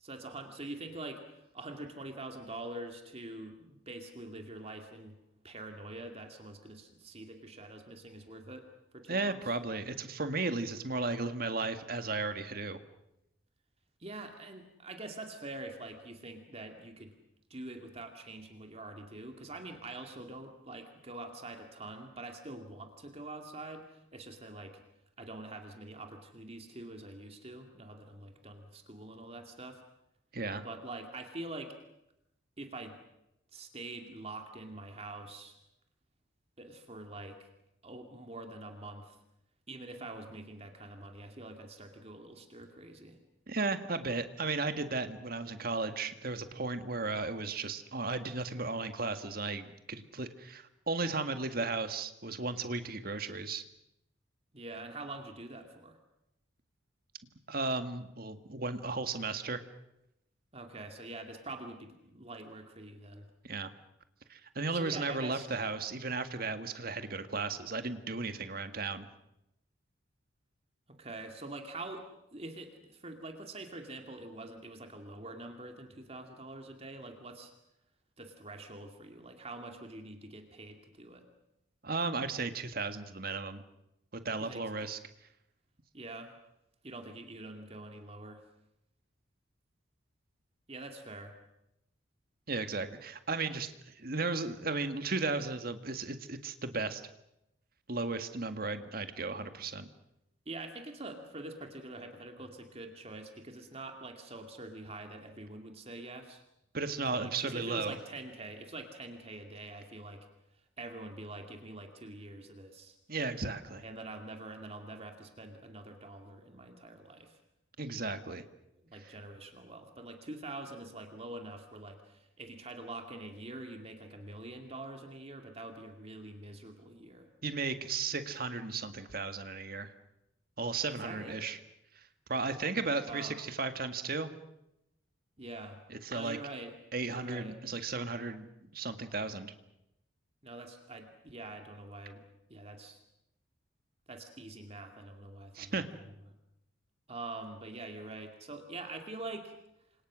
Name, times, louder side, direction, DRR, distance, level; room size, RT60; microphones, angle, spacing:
voice 1, 0.0-5.1 5.4-8.7 8.9-9.5 14.0-17.1 17.5-24.8 25.2-29.8 30.6-31.8 32.6-32.9 33.5-35.6 36.6-37.4 37.8-39.2 39.7-43.2 54.5-56.0 60.5-63.3 64.7-65.5 70.9-72.0 72.3-77.5 78.2-81.2 84.4-84.7 85.9-86.3 86.8-88.4 90.7-91.4 100.5-106.4 107.1-110.3 110.8-113.0 113.8-117.4 118.9-127.3 131.0-131.4 133.1-133.4 135.4-135.8 136.1-136.7 137.1-137.6 140.4-142.2 142.5-143.0 144.1-145.8 147.1-149.5, right 2 dB, 30° right, 5 dB, 2.4 m, -45 dB
voice 2, 9.1-12.8 30.3-30.7 43.5-53.6 57.5-59.6 63.4-63.7 64.3-69.1 81.8-83.6 84.1-85.0 92.5-97.0 97.9-99.9 106.7-108.0 113.1-113.8 117.8-118.4 127.4-129.9 130.6-131.6 132.0-132.1 132.3-134.3 135.9-136.4 136.9-138.5 138.7-139.5 145.5-145.9, right 3 dB, 50° right, 9 dB, 1.8 m, -35 dB
30.0 x 26.0 x 6.3 m, 0.85 s
head